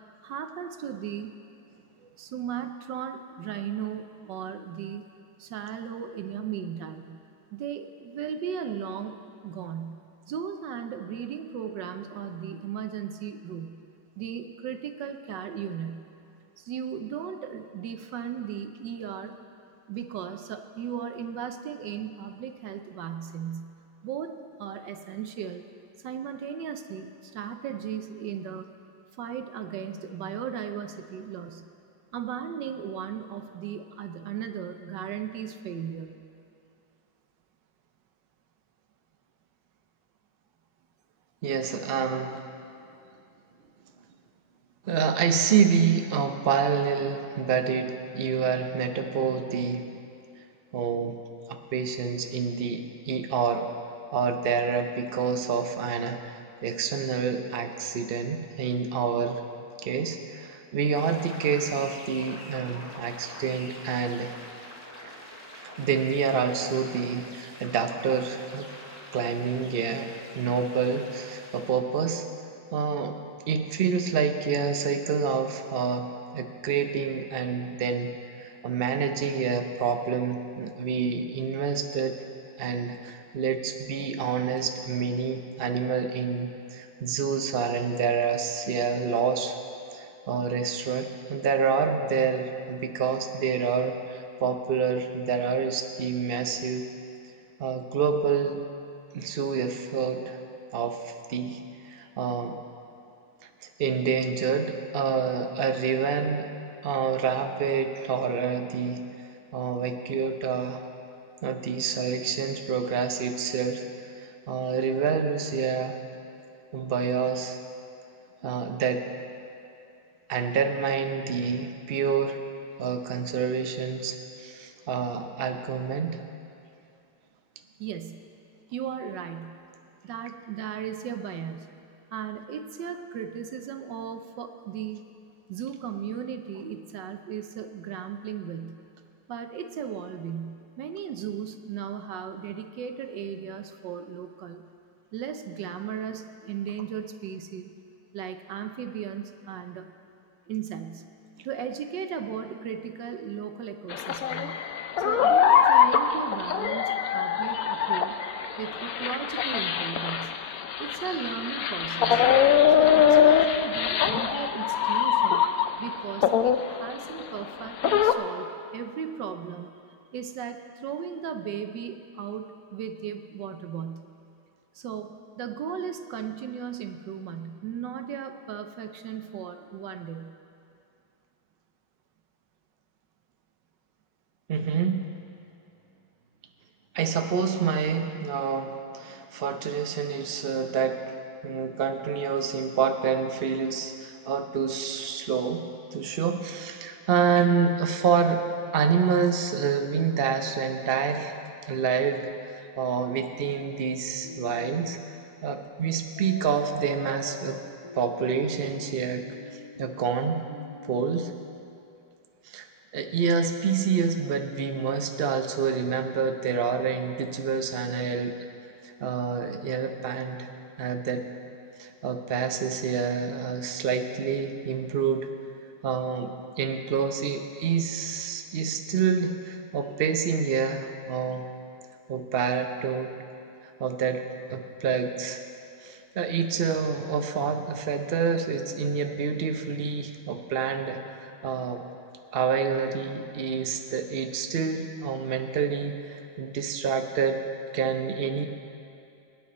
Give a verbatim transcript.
happens to the Sumatran rhino or the swallow in a meantime. They will be a long gone. Zoos and breeding programs are the emergency room, the critical care unit. So you don't defund the E R because uh, you are investing in public health vaccines. Both are essential. Simultaneously, strategies in the fight against biodiversity loss. Abandoning one of the oth- another guarantees failure. Yes, um, uh, I see the uh, parallel, but it, you are metaphor the oh, uh, patients in the E R are there because of an external accident. In our case, we are the case of the um, accident, and then we are also the doctor claiming a noble uh, purpose. Uh, it feels like a cycle of uh, uh, creating and then uh, managing a problem we invested. And let's be honest, many animal in zoos aren't there as a lost uh, restaurant. There are there because there are popular. There are is the massive uh, global zoo effort of the uh, endangered, uh, a raven, uh, rabbit, or uh, the uh, vacuum. Uh, uh, the selections progress itself uh, reveals a bias uh, that undermine the pure uh, conservation's uh, argument. Yes, you are right that there is a bias, and it's a criticism of uh, the zoo community itself is uh, grappling with. But it's evolving. Many zoos now have dedicated areas for local, less glamorous endangered species like amphibians and insects to educate about critical local ecosystem. So they are trying to balance public appeal with ecological importance. It's a learning process. So respecting the entire institution because it hasn't perfectly solved every problem is like throwing the baby out with a water bath. So the goal is continuous improvement, not a perfection for one day. Mhm. I suppose my uh, frustration is uh, that mm, continuous important feels uh, too slow to show, and for animals living their entire life uh, within these wilds, uh, we speak of them as uh, populations here, uh, gone poles, uh, yeah, species, but we must also remember there are individuals and a uh, elephant uh, that uh, passes a, a slightly improved um, enclosure is is still uh, placing a, uh, a parachute of that uh, plugs. Uh, it's a, a, fa- a feather. It's in a beautifully uh, planned uh, aviary. Is the it's still uh, mentally distracted? Can any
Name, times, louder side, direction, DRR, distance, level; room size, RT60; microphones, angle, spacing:
voice 1, 0.2-1.4 2.0-5.1 5.4-7.2 7.5-9.2 9.4-10.0 10.3-13.7 14.2-16.0 16.6-19.3 19.9-23.7 24.0-25.6 26.0-28.7 29.2-31.7 32.1-36.2 127.8-128.2 128.7-129.6 130.0-131.7 132.1-135.2 135.5-138.8 139.3-144.6 145.1-147.7 148.1-149.9 150.5-151.0 151.4-154.6 155.0-158.2 158.6-160.3 160.8-162.3 162.7-165.4 165.8-169.7 170.1-174.0 174.7-180.3, right 8 dB, 70° right, 7 dB, 1.3 m, -36 dB
voice 2, 41.4-42.4 44.8-49.9 50.7-51.1 51.5-53.7 54.1-59.4 59.8-64.3 65.5-68.7 69.1-72.2 72.7-73.2 73.5-76.1 76.3-78.1 78.4-82.2 82.6-89.6 89.9-96.9 97.6-98.6 99.1-100.4 100.7-101.6 101.9-102.6 103.8-106.5 106.8-109.0 109.5-110.8 111.4-113.8 114.1-115.9 116.7-117.6 118.4-119.0 120.3-122.4 122.8-126.2 184.5-185.0 186.9-191.2 191.4-195.6 195.9-198.4 198.7-201.3 201.6-202.3 202.8-205.0 205.4-207.6 207.9-209.2 209.8-210.4 210.8-211.3 212.4-212.7 212.9-218.4 218.8-220.5 220.8-221.2 221.8-225.3 225.8-231.4 232.1-233.1 233.8-234.2 234.5-235.4 235.8-241.8 242.3-247.4 247.7-248.5, right 6 dB, 85° right, 6 dB, 0.5 m, -27 dB
sound 1, 60.9-71.7, equal, 10° left, 2.4 m, -45 dB
sound 2, 153.9-165.9 166.2-168.1, left 9 dB, 80° left, 0.8 m, -23 dB
sound 3, 204.2-205.0 206.2-211.2, left 2 dB, 25° left, 1.1 m, -42 dB
21.5 x 9.4 x 4.2 m, 2.6 s
omnidirectional pair, 2.1 m